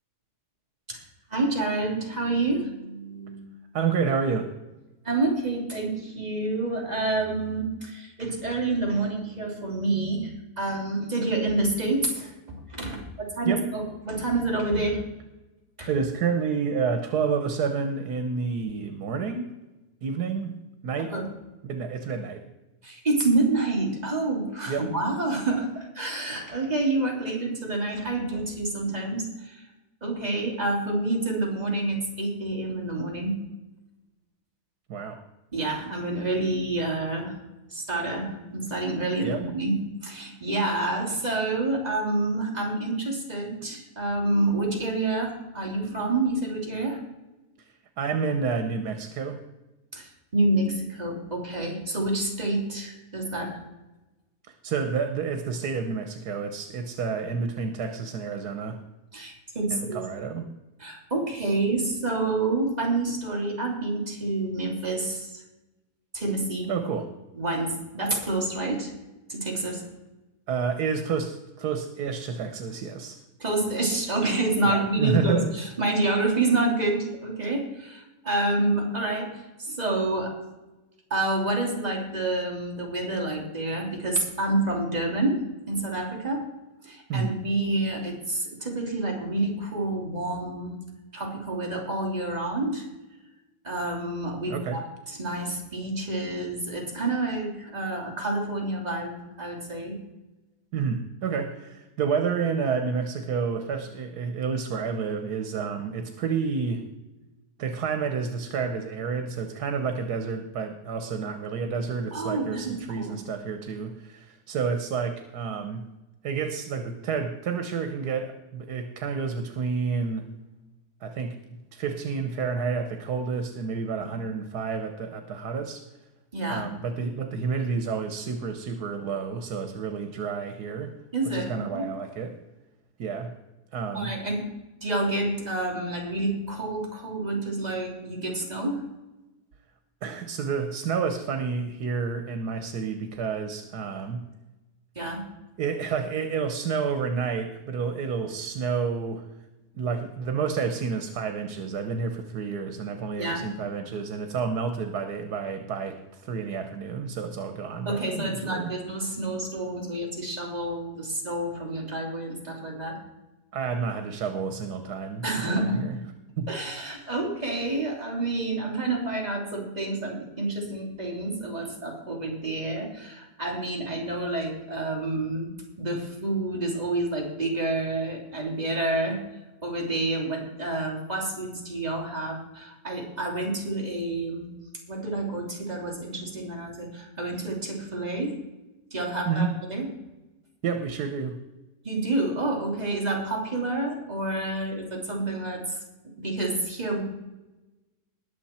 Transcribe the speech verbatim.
Hi Jared, how are you? I'm great. How are you? I'm okay, thank you. Um, it's early in the morning here for me. Um, said you're in the States. What time is it? Yep. o- What time is it over there? It is currently uh, twelve oh seven in the morning, evening, night, Oh, midnight. It's midnight. it's midnight. Oh, Yep. wow. Okay, you work late into the night. I do too sometimes. Okay. Um, for me, it's in the morning. It's eight a m in the morning. Wow. Yeah, I'm an early uh starter. I'm starting early in the Yep. morning. Yeah, so um, I'm interested. Um, which area are you from? You said which area? I'm in uh, New Mexico. New Mexico. Okay, so which state is that? So the, the, it's the state of New Mexico. It's it's uh, in between Texas and Arizona and Texas. Colorado. Okay, so funny story. I've been to Memphis, Tennessee Oh, cool. once. That's close, right? To Texas. Uh, it is close close-ish to Texas. Yes. Close-ish. Okay, it's not really close. Yeah. My geography is not good. Okay. Um, all right. So Uh, what is like the um, the weather like there? Because I'm from Durban in South Africa, and Mhm. we it's typically like really cool, warm, tropical weather all year round. Um, we've Okay. got nice beaches. It's kind of like uh, a California vibe, I would say. Mhm. Okay. The weather in uh, New Mexico, especially at least where I live, is um, it's pretty. The climate is described as arid, so it's kind of like a desert, but also not really a desert. It's like Oh, there's this some is trees and cool. stuff here too. So it's like um, it gets like the te- temperature can get. It kind of goes between I think fifteen Fahrenheit at the coldest and maybe about one hundred five at the at the hottest. Yeah, Um, but the but the humidity is always super super low, so it's really dry here, is which is it? kind of why I like it. Yeah. All Um, right. And do y'all get um like really cold, cold winters? Like you get snow? so the snow is funny here in my city because um, Yeah. it like it, it'll snow overnight, but it'll it'll snow like the most I've seen is five inches. I've been here for three years and I've only ever Yeah. seen five inches, and it's all melted by the by by three in the afternoon, so it's all gone by Okay, so then it's not, usually. there's no snowstorms where you have to shovel the snow from your driveway and stuff like that. I have not had to shovel a single time since I've been here. Okay, I mean, I'm trying to find out some things, some interesting things about stuff over there. I mean, I know like um the food is always like bigger and better over there. What uh fast foods do y'all have? I I went to a what did I go to that was interesting when I was there? I went to a Chick-fil-A. Do y'all have that Hmm. over there? Yep, we sure do. You do? Oh, okay. Is that popular or is it something that's because here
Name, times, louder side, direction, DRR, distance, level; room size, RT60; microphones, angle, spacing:
voice 1, 1.3-3.5 5.0-12.3 12.7-15.0 15.8-15.9 21.1-21.3 22.8-29.7 30.0-33.4 35.5-37.4 37.7-47.0 49.9-53.6 59.1-60.0 60.8-65.4 66.1-66.7 67.3-68.9 69.3-69.8 73.4-80.3 81.1-86.4 86.8-90.7 91.1-92.9 93.6-100.0 112.1-113.2 124.1-124.2 126.3-126.7 131.1-131.9 133.9-134.5 134.8-138.8 144.9-145.3 153.2-153.5 157.8-163.0 165.2-165.9 166.5-179.2 179.6-184.5 184.9-188.4 188.9-189.9 191.8-197.0, right 2 dB, 25° right, -1 dB, 2.8 m, -28 dB
voice 2, 3.7-4.5 13.4-13.6 15.9-19.5 20.0-20.6 20.8-21.1 21.6-22.4 24.7-24.8 34.9-35.2 39.2-39.4 48.0-49.4 54.5-58.8 59.7-60.5 66.7-67.1 70.5-73.2 74.6-75.5 87.1-87.4 94.5-94.8 100.7-106.9 107.6-115.8 116.2-120.3 121.0-121.3 121.7-125.8 126.5-130.9 131.3-132.4 133.0-133.3 133.7-134.1 140.0-144.2 145.6-149.2 149.7-158.7 163.5-166.0 166.4-166.5 189.3-189.6 190.6-191.4, right 5 dB, 85° right, 7 dB, 1.5 m, -29 dB
20.0 x 6.9 x 4.3 m, 1.0 s
omnidirectional pair, 1.6 m